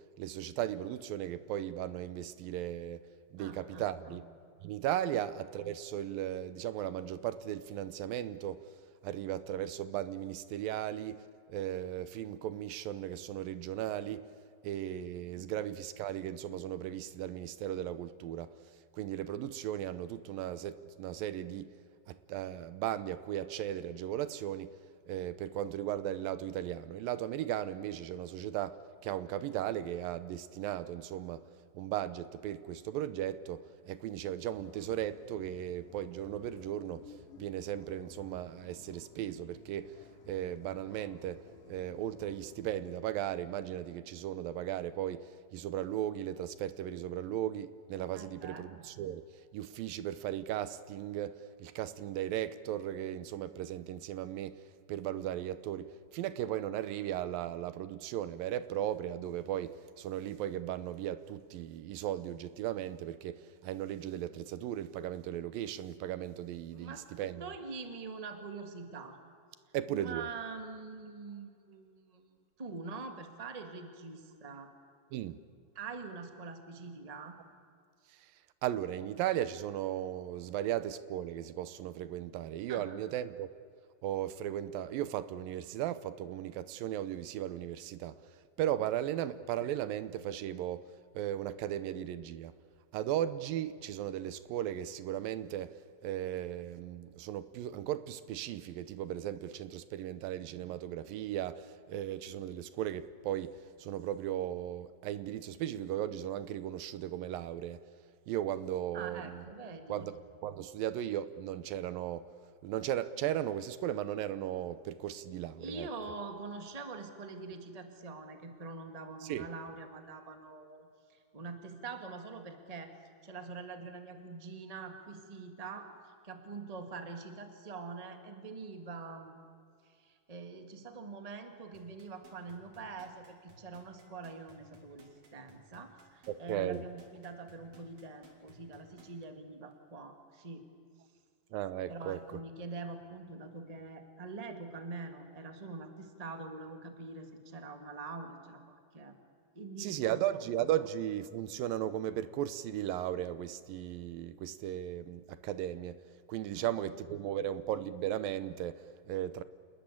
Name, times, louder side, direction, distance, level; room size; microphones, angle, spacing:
voice 1, 0.2-3.0 3.3-4.2 4.6-8.7 9.0-14.2 14.6-18.5 18.9-21.7 22.1-24.7 25.1-28.8 29.0-31.4 31.7-37.1 37.4-40.0 40.3-49.2 49.5-54.6 54.9-67.5 69.7-70.3 75.1-75.4 78.6-83.5 84.0-88.2 88.6-90.9 91.1-92.5 92.9-107.8 108.3-109.4 109.9-110.1 110.4-112.3 112.6-115.9 119.2-119.5 136.3-136.8 141.5-142.4 149.8-156.0 156.3-159.4, right 12 dB, 80° right, 2.5 m, -36 dB
voice 2, 3.4-4.2 5.1-5.2 15.2-15.5 48.1-48.7 66.7-67.1 67.4-69.2 69.9-74.7 75.7-77.4 82.7-82.9 108.9-110.1 115.6-123.0 123.2-129.4 129.8-140.7 141.9-149.2 149.5-150.2 156.5-156.7 157.2-157.3, right 4 dB, 15° right, 1.3 m, -44 dB
sound 1, 34.5-43.0, left 5 dB, 65° left, 3.9 m, -56 dB
sound 2, 131.7-139.2 139.7-139.8, right 3 dB, 50° right, 4.5 m, -60 dB
28.0 x 20.0 x 8.6 m
omnidirectional pair, 4.1 m